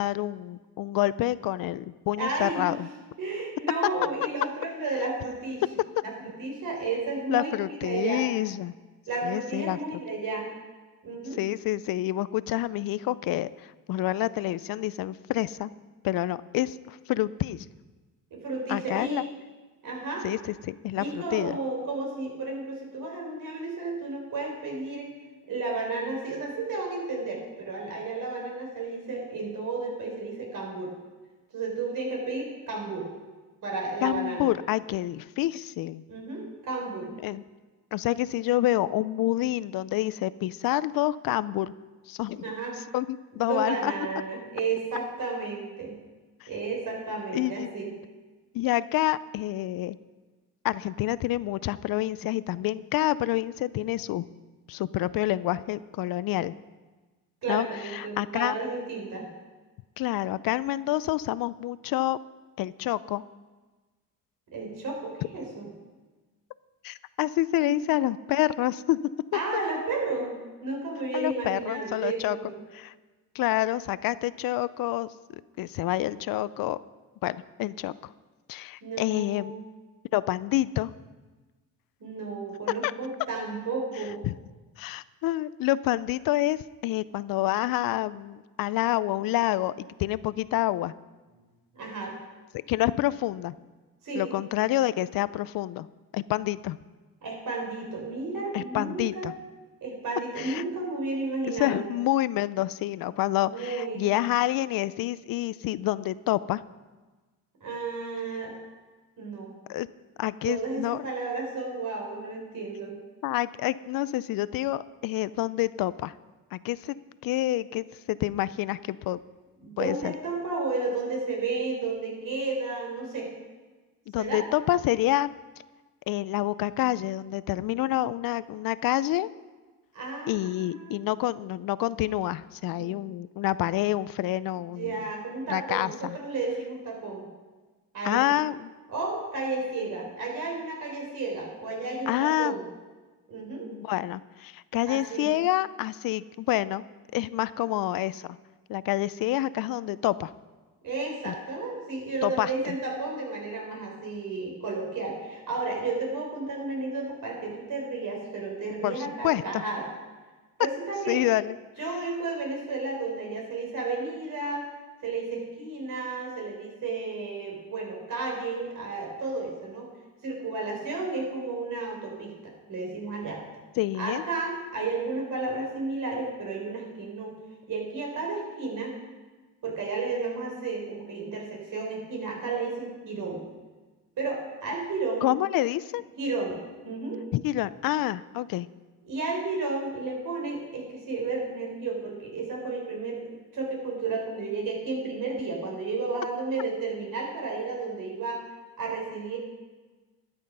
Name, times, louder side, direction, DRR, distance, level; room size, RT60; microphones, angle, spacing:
voice 1, 0.0-2.9 7.3-8.7 9.2-10.0 11.4-15.7 16.0-17.7 18.7-19.2 20.2-20.4 20.6-21.6 34.0-36.0 37.2-37.4 37.9-41.7 42.1-42.4 42.9-43.9 46.4-46.5 47.3-47.7 48.5-50.0 50.6-54.2 54.7-56.5 57.5-58.5 60.0-62.2 62.6-63.2 66.8-69.0 69.3-69.4 71.1-72.4 72.7-72.9 73.3-75.1 75.6-76.8 77.2-78.1 78.5-79.5 80.1-80.9 82.8-82.9 84.2-84.3 84.8-90.9 92.7-93.5 94.2-95.9 96.1-96.8 98.5-99.3 100.4-100.6 101.4-106.6 109.7-109.9 110.2-111.1 113.2-116.1 116.5-117.0 117.2-119.2 119.8-120.1 124.1-125.3 126.1-129.3 130.3-134.9 135.5-136.2 138.0-138.7 142.1-142.6 143.7-146.8 147.1-148.3 148.7-150.3 151.3-151.4 152.2-152.8 158.8-158.9 159.2-159.6 161.1-161.5 173.8-174.2 185.2-186.0 187.3-188.7, left 15 dB, 70° left, 17 dB, 0.5 m, -28 dB
voice 2, 2.2-2.8 3.2-5.6 6.0-8.2 9.1-10.5 11.0-11.4 18.3-19.3 19.8-20.3 21.0-25.1 25.5-30.9 31.5-33.1 33.6-34.5 36.1-37.1 42.3-42.7 43.3-45.9 46.5-47.9 57.4-59.3 64.5-65.7 67.6-67.7 69.3-70.3 70.6-72.6 78.8-79.6 82.0-84.2 91.7-92.1 94.0-94.3 97.2-99.3 99.8-101.9 103.4-104.1 107.6-108.6 109.2-109.5 110.4-112.9 119.6-123.3 124.2-124.4 129.9-131.0 132.7-132.9 134.7-137.3 137.9-138.2 138.9-142.6 143.3-143.7 144.9-145.3 150.8-159.9 160.6-161.3 161.8-164.7 165.0-169.9 170.2-173.4 174.0-177.3 177.7-178.9 179.6-183.4 184.2-185.3 186.2-187.2 189.0-198.4 198.8-199.4, right 3 dB, 60° right, 0 dB, 4.6 m, -32 dB
12.5 x 9.9 x 5.4 m, 1.3 s
cardioid pair, 105°, 36 cm